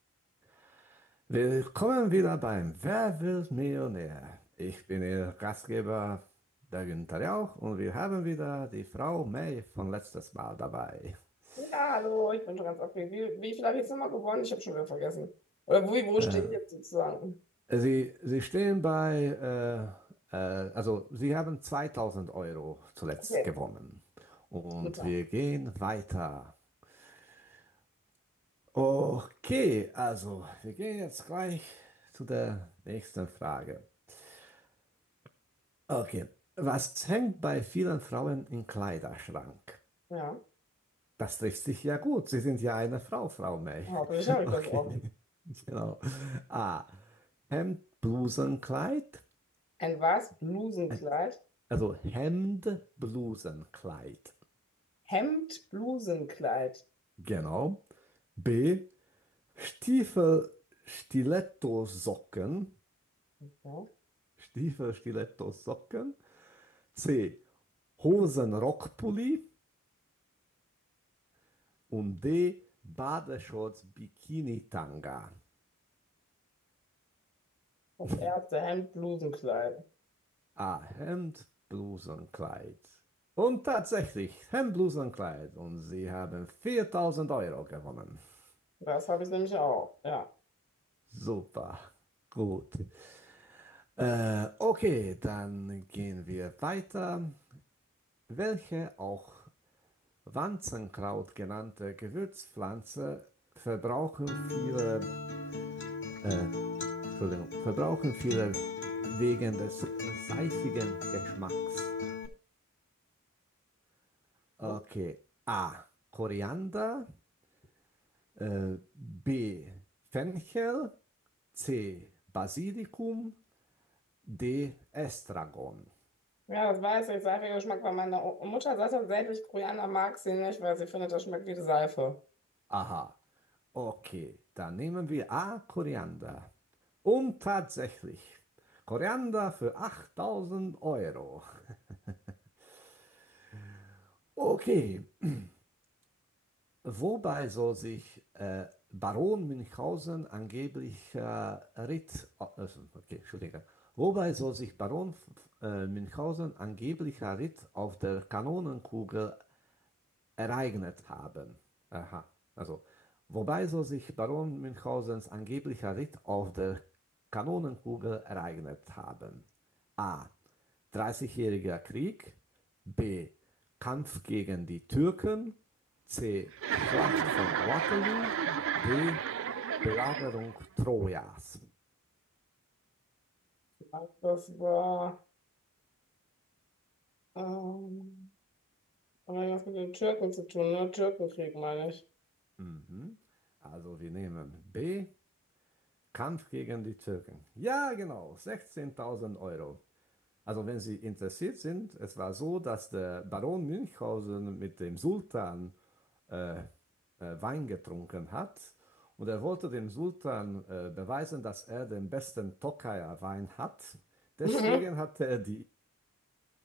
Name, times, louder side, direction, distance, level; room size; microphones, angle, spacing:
voice 1, 0.6-6.2 6.7-11.2 11.5-11.8 16.2-16.5 17.7-26.5 26.9-27.6 28.7-33.8 34.1-34.6 35.9-36.3 36.6-39.8 41.2-45.0 45.5-47.0 47.5-47.8 48.0-49.1 50.9-51.0 51.7-54.2 57.2-57.8 58.4-58.9 59.6-60.5 60.9-62.7 64.4-67.4 68.0-69.5 71.9-72.6 72.8-75.3 78.0-78.3 80.6-81.4 81.7-83.0 83.4-88.4 91.1-91.9 92.3-97.3 98.3-99.4 100.3-103.3 103.6-105.1 105.5-105.7 106.2-106.5 107.2-111.9 114.6-115.2 115.5-115.8 116.1-117.1 118.4-119.8 120.1-120.9 121.6-122.1 122.3-123.3 124.3-125.8 132.7-133.1 133.7-136.5 137.0-138.4 138.9-141.6 142.6-144.0 144.4-145.5 146.8-153.6 154.0-155.2 155.6-159.4 160.4-161.6 161.9-162.2 162.6-162.8 163.3-166.8 167.3-169.4 170.0-170.3 170.9-172.3 173.0-173.3 173.8-175.5 176.1-176.5 176.7-178.3 178.8-179.2 179.8-181.6 192.6-193.2 193.6-195.1 196.1-199.8 200.5-205.7 206.3-206.7 207.2-208.7 209.2-213.9 214.4-215.6, right 1 dB, 10° right, 0.5 m, -35 dB
voice 2, 11.6-15.3 15.7-17.4 23.3-23.4 24.8-25.1 40.1-40.4 43.9-45.0 49.8-51.3 55.1-56.7 63.4-63.9 78.0-79.8 88.9-90.3 114.6-114.8 126.5-132.2 183.9-185.2 187.3-188.3 189.3-192.0 214.4-214.8, left 2 dB, 25° left, 1.3 m, -32 dB
Acoustic guitar, 104.3-112.3, left 3 dB, 55° left, 3.0 m, -37 dB
Chuckle chortle, 176.6-180.6, right 8 dB, 60° right, 0.4 m, -32 dB
14.0 x 5.5 x 4.6 m
head